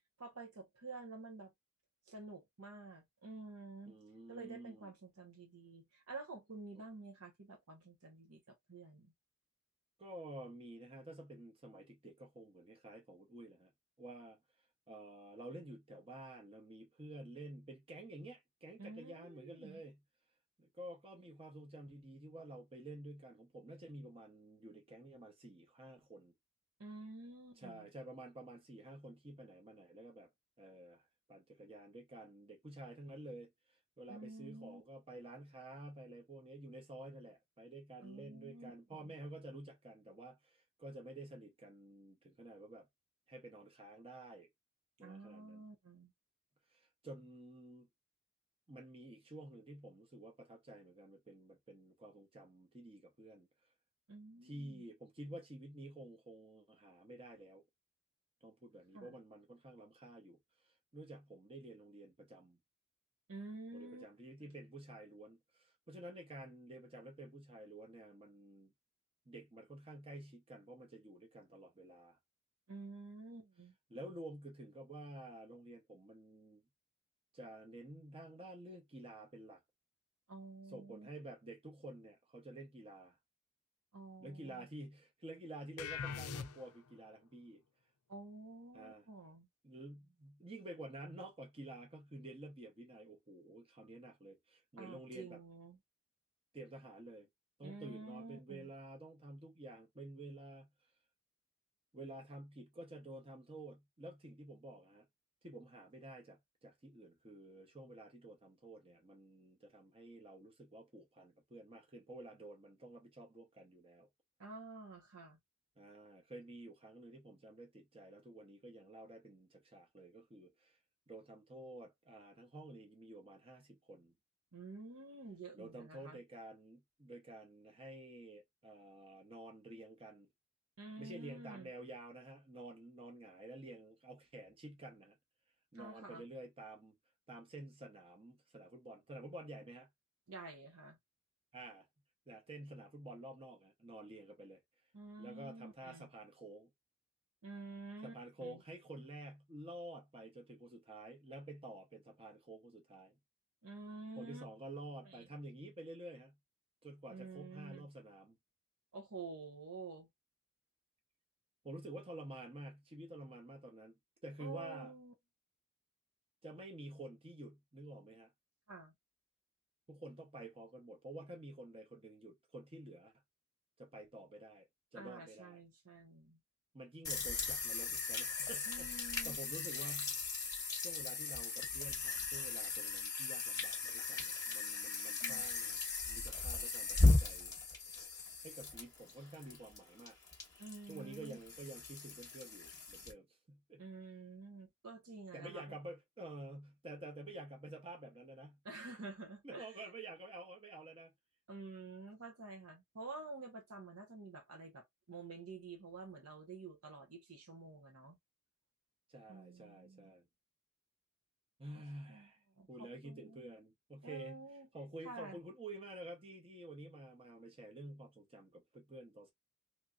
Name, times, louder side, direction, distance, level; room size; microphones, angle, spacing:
voice 1, 0.2-1.5 2.1-4.0 4.3-9.1 18.8-19.8 26.8-27.9 34.1-34.8 38.0-39.1 45.0-46.1 54.1-54.8 58.9-59.2 63.3-64.1 72.7-73.7 80.3-81.1 83.9-84.7 88.1-89.5 94.8-95.8 97.6-98.7 114.4-115.4 124.5-126.2 130.8-131.7 135.7-136.3 140.3-141.0 144.9-146.1 147.4-148.6 153.6-154.4 155.0-155.3 157.1-157.9 158.9-160.1 164.4-165.1 168.7-168.9 174.9-176.4 178.7-179.4 185.2-185.5 190.6-191.4 193.8-195.6 198.6-199.7 201.5-208.2 209.3-210.1 212.1-212.3 212.6-213.5 214.0-214.7 215.0-215.4, right 3 dB, 80° right, 1.1 m, -50 dB
voice 2, 3.9-4.9 6.7-6.8 10.0-13.7 14.0-14.4 14.9-20.0 20.6-26.3 27.6-30.3 30.6-42.9 43.3-44.5 45.0-45.6 46.7-47.9 48.7-53.5 54.4-57.6 58.4-60.4 60.6-62.6 63.7-68.7 69.3-72.2 73.9-76.6 77.3-79.6 80.7-83.2 84.2-87.6 88.7-89.1 89.6-95.4 96.5-97.3 97.6-100.7 101.9-105.1 105.4-114.1 115.8-120.8 121.1-124.1 125.5-130.3 131.0-135.2 135.7-136.9 137.3-139.9 141.5-141.9 142.3-144.6 145.2-146.7 148.0-153.2 154.2-156.4 156.8-158.4 161.6-163.9 164.2-164.9 166.4-168.3 169.9-173.1 173.8-175.6 176.7-180.2 180.8-185.8 186.1-187.6 188.4-190.2 190.9-193.8 195.3-198.6 199.4-201.1 209.1-210.3 211.6-212.4 212.7-214.4 214.7-219.3, right 1 dB, 25° right, 0.8 m, -51 dB
sound 1, 85.8-86.9, left 7 dB, 80° left, 0.4 m, -43 dB
sound 2, 177.0-193.1, left 3 dB, 15° left, 1.0 m, -37 dB
3.0 x 2.8 x 2.3 m
head